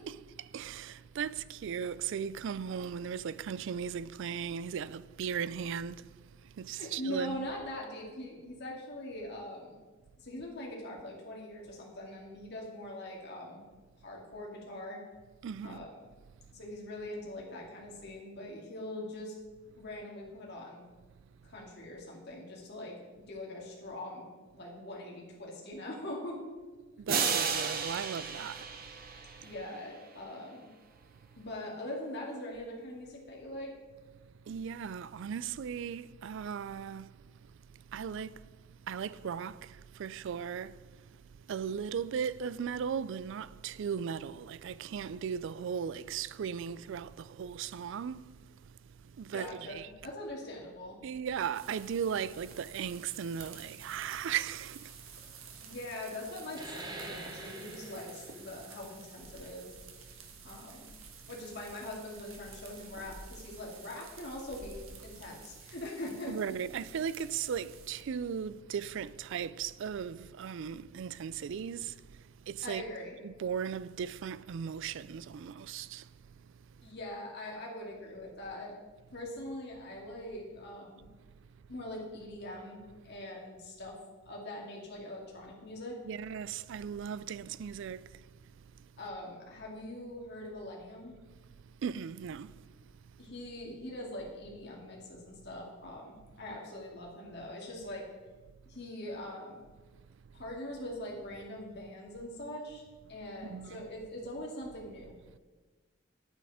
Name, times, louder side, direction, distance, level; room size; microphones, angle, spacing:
voice 1, 0.0-7.5 15.4-15.9 27.0-28.9 29.4-29.5 34.5-41.2 41.5-48.8 49.1-49.9 51.0-55.7 66.3-72.8 73.2-76.1 86.0-88.3 88.7-88.9 91.6-92.7 103.4-103.8, right 7 dB, 65° right, 0.3 m, -37 dB
voice 2, 6.7-9.8 10.2-13.6 14.0-15.0 15.6-15.9 16.5-19.3 19.7-20.8 21.4-24.3 24.5-26.4 29.4-30.7 31.3-33.7 49.3-51.0 55.6-59.7 60.4-60.9 61.3-66.4 72.6-73.2 76.8-78.8 79.1-81.1 81.7-84.0 84.3-86.0 89.0-91.2 93.2-98.1 98.6-99.6 100.3-102.8 103.1-105.2, left 1 dB, 55° left, 2.5 m, -42 dB
sound 1, 27.1-29.8, right 6 dB, 45° right, 1.0 m, -33 dB
sound 2, 51.5-68.0, right 5 dB, 85° right, 1.4 m, -51 dB
sound 3, 56.5-61.6, right 2 dB, 20° right, 1.1 m, -47 dB
9.3 x 8.8 x 4.9 m
head